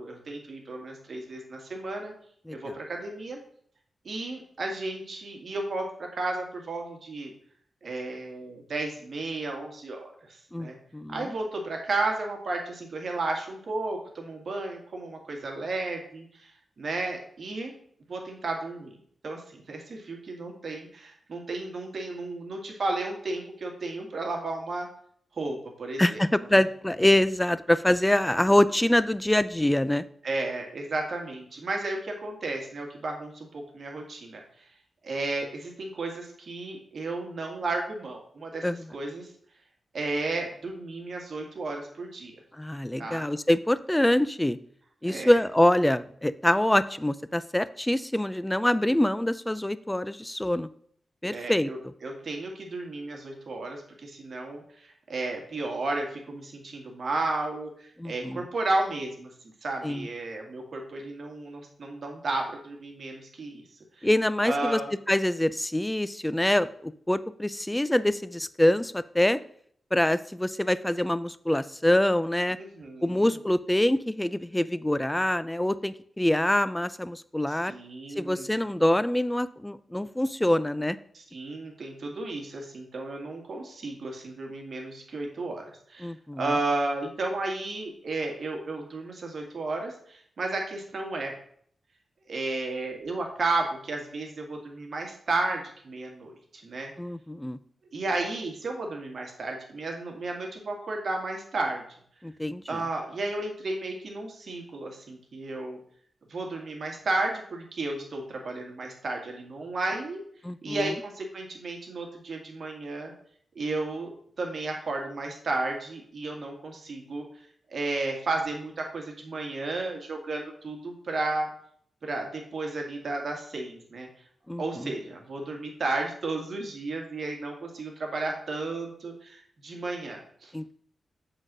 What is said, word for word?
Eu tento ir pelo menos três vezes na semana, eu vou Legal. pra academia, e a gente e eu volto pra casa por volta de, eh, dez e meia, onze horas, né. Aí Uhum. voltou pra casa, é uma parte, assim, que eu relaxo um pouco, tomo um banho, como uma coisa leve, né, e vou tentar dormir. Então, assim, né, você viu que não tem não tem não tem não não te falei um tempo que eu tenho pra lavar uma roupa, por exemplo, Pra né. pra exato, pra fazer a a rotina do dia a dia, né. É, exatamente. Mas aí o que acontece, né, o que bagunça um pouco minha rotina, eh, existem coisas que eu não largo mão. Uma dessas Aham. coisas é dormir minhas oito horas por dia, Ah, legal, tá. isso é importante. Isso é É. olha, eh, tá ótimo, você tá certíssimo de não abrir mão das suas oito horas de sono. É, eu Perfeito. eu tenho que dormir minhas oito horas, porque senão, eh, piora, eu fico me sentindo mal, eh, Uhum. corporal mesmo, assim, sabe. Sim. Eh, o meu corpo ele não não s não não dá pra dormir menos que isso. E ainda mais que você Hã faz exercício, né, o corpo precisa desse descanso até pra se você vai fazer uma musculação, né, o Uhum. músculo tem que reg revigorar, né, ou tem que criar massa muscular. Se Sim. você não dorme, não a não não funciona, né. Sim, tem tudo isso, assim, então eu não consigo, assim, dormir menos que oito horas. Uhum. Hã, então aí, eh, eu eu durmo essas oito horas, mas a questão é, eh, eu acabo que às vezes eu vou dormir mais tarde que meia-noite, né. Uhum. E aí, se eu vou dormir mais tarde que meias no meia-noite, eu vou acordar mais tarde. Entendi. Hã, e aí eu entrei meio que num ciclo, assim, que eu vou dormir mais tarde, porque eu estou trabalhando mais tarde ali no online, e aí Uhum. consequentemente no outro dia de manhã, eu também acordo mais tarde e eu não consigo, eh, fazer muita coisa de manhã, jogando tudo pra pra depois ali da das seis, né. Ou Uhum. seja, vou dormir tarde todos os dias e aí não consigo trabalhar tanto de manhã. En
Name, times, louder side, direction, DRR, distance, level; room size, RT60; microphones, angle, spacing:
voice 1, 0.0-2.1 2.5-3.4 4.0-7.3 7.8-10.8 11.1-16.5 16.8-17.7 18.1-18.9 19.2-24.9 25.4-26.2 26.5-26.6 30.2-34.4 35.0-38.7 38.9-39.3 39.9-42.4 43.0-43.2 45.1-45.3 51.3-59.3 59.6-63.6 64.0-64.1 64.4-64.9 72.5-73.3 77.5-78.5 81.1-85.6 85.9-86.1 86.4-91.3 92.3-96.9 97.9-101.8 102.7-105.8 106.3-110.2 110.6-113.1 113.6-117.3 117.7-121.5 122.0-124.1 124.6-130.5, right 2 dB, 55° right, 1 dB, 1.9 m, -33 dB
voice 2, 10.5-11.4 26.0-30.0 38.6-38.9 42.5-44.6 45.0-50.7 51.2-51.9 58.0-58.5 59.8-60.1 64.0-64.8 65.1-69.4 69.9-72.6 73.0-77.7 78.2-81.0 86.0-86.5 97.0-97.6 102.2-102.8 110.4-111.0 124.5-124.9 130.5-130.7, left 1 dB, 10° left, 15 dB, 0.3 m, -25 dB
7.7 x 4.0 x 6.0 m, 0.62 s
wide cardioid pair, 135°, 0 cm